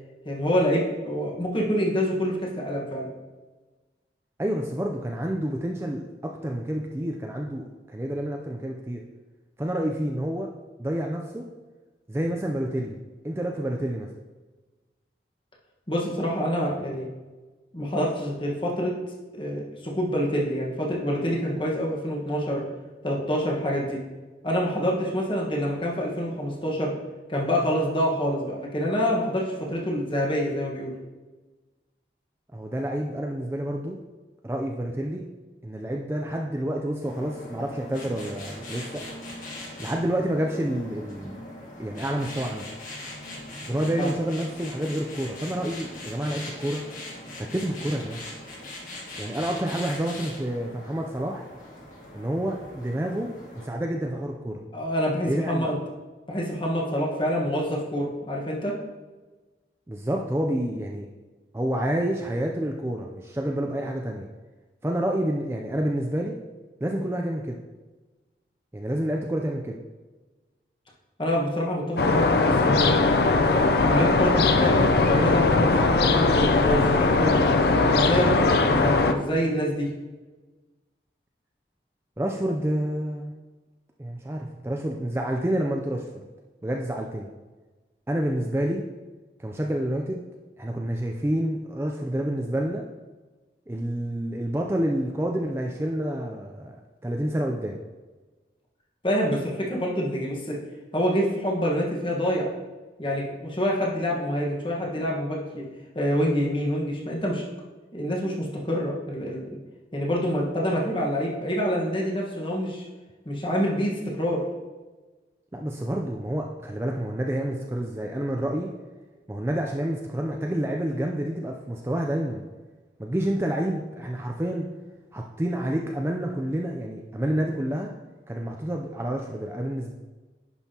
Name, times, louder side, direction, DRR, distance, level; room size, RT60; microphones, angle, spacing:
voice 1, 0.2-3.1 15.9-17.1 17.7-18.9 19.3-22.6 23.0-24.0 24.4-26.9 27.3-30.9 44.0-44.1 54.7-55.8 56.3-58.8 71.2-73.0 73.5-77.4 77.9-79.9 99.0-100.6 100.9-102.5 103.0-105.6 105.9-107.4 107.9-109.4 109.9-112.8 113.2-114.4, equal, 30° left, -2 dB, 1.3 m, -26 dB
voice 2, 4.4-9.0 9.6-10.5 10.8-11.5 12.1-13.0 13.2-14.1 32.5-34.0 34.4-35.3 35.6-39.0 39.8-41.4 41.8-42.7 43.6-46.8 47.4-48.2 49.2-51.4 52.1-54.6 55.3-55.7 59.9-61.1 61.5-64.3 64.8-66.4 66.8-67.6 68.7-69.8 82.2-83.3 84.0-86.3 86.6-87.3 88.1-88.8 89.4-90.2 90.6-92.8 93.7-96.7 97.0-97.8 115.5-118.7 119.3-122.4 123.0-124.7 125.1-127.9 128.3-129.9, right 1 dB, 15° right, 1 dB, 0.4 m, -28 dB
sound 1, 37.0-53.7, left 1 dB, 50° left, 1.8 m, -40 dB
sound 2, 72.0-79.1, left 3 dB, 65° left, 0.5 m, -20 dB
10.5 x 5.5 x 2.8 m, 1.2 s
head